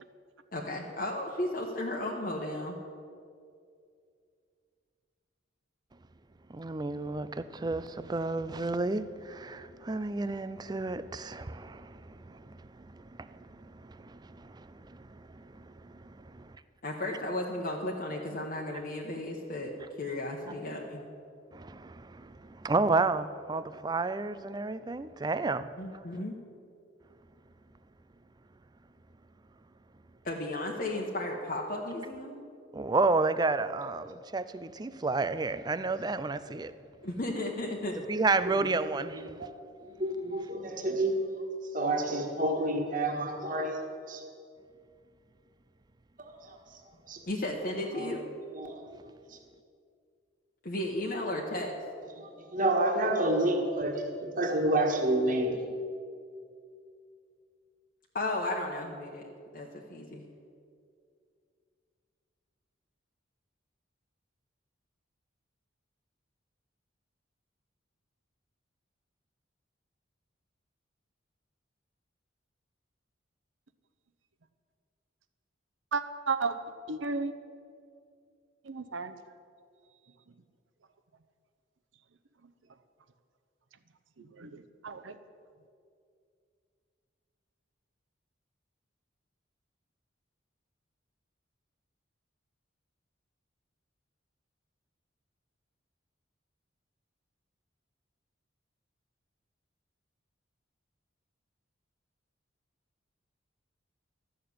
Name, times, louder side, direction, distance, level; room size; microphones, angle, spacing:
voice 1, 0.5-2.7 16.8-19.7 20.0-21.0 25.8-26.3 30.2-32.3 37.0-38.0 47.3-48.2 50.6-51.7 58.1-59.2 59.5-60.2, left 1 dB, 45° left, 1.1 m, -34 dB
voice 2, 6.5-12.9 13.2-16.5 21.5-26.0 32.7-36.7 38.1-39.2, right 3 dB, 20° right, 0.4 m, -32 dB
voice 3, 39.1-39.6 39.8-41.2 41.7-43.8 44.1-44.2 46.2-46.8 47.1-47.2 47.9-48.2 48.5-48.8 49.3-49.4 52.2-55.6, right 1 dB, 45° right, 1.5 m, -29 dB
voice 4, 75.9-76.6 76.9-77.3 78.6-79.2 84.2-85.2, right 4 dB, 75° right, 0.8 m, -33 dB
13.0 x 6.6 x 9.4 m
head